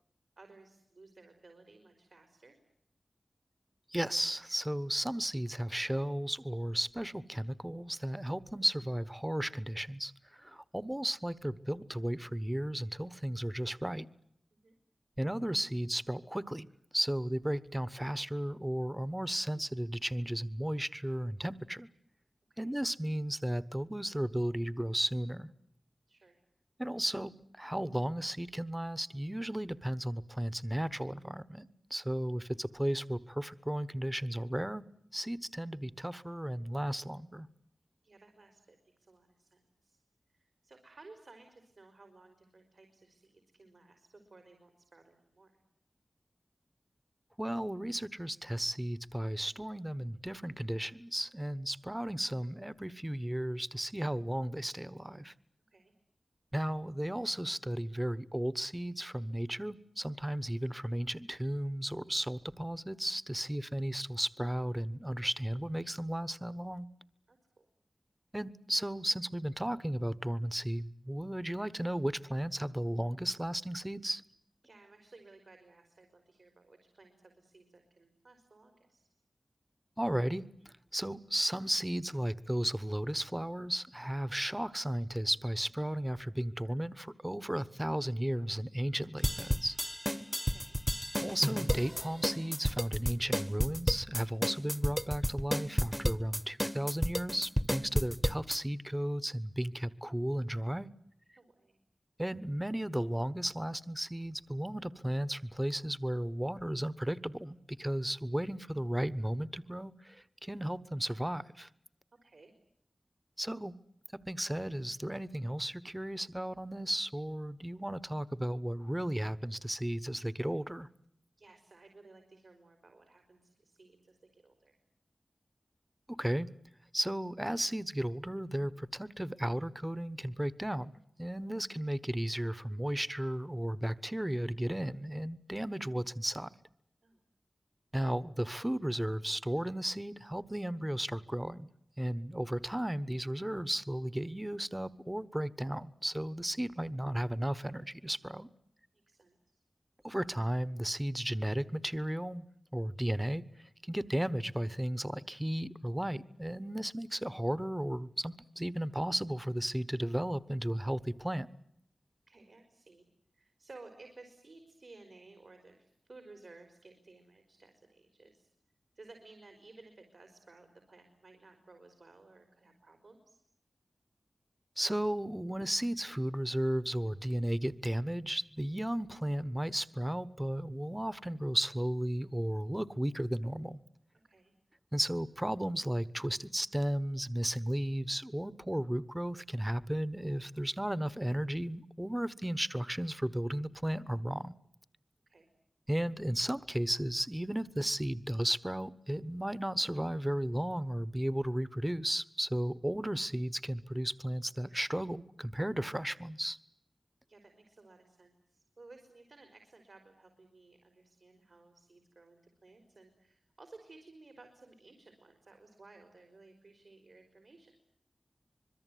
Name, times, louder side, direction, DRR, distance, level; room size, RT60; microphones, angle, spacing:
voice 1, 0.4-2.6 14.5-14.7 22.5-22.7 26.1-26.4 38.0-40.0 40.3-45.6 55.7-55.9 63.4-63.6 67.3-67.7 74.6-79.0 90.1-90.8 101.3-101.8 112.2-112.5 121.4-124.8 131.6-131.7 137.0-137.2 148.9-149.6 162.3-168.5 168.9-173.4 184.2-184.5 195.3-195.5 207.3-217.7, right 3 dB, 80° right, 6 dB, 5.0 m, -57 dB
voice 2, 3.9-14.1 15.2-16.7 16.9-21.9 22.6-25.5 26.8-31.6 31.9-34.8 35.1-37.5 47.4-55.3 56.5-66.9 68.3-74.2 80.0-89.8 91.2-100.9 102.2-111.7 113.4-113.7 114.3-120.9 126.1-126.5 126.9-130.9 131.2-136.5 137.9-141.7 142.0-148.5 150.0-152.4 152.7-153.4 153.8-161.5 174.8-183.8 184.9-194.5 195.9-206.6, right 1 dB, 15° right, 17 dB, 1.3 m, -34 dB
sound 1, 89.2-98.6, equal, 5° left, 1.3 m, -31 dB
26.0 x 22.0 x 9.4 m, 0.73 s
cardioid pair, 40°, 0 cm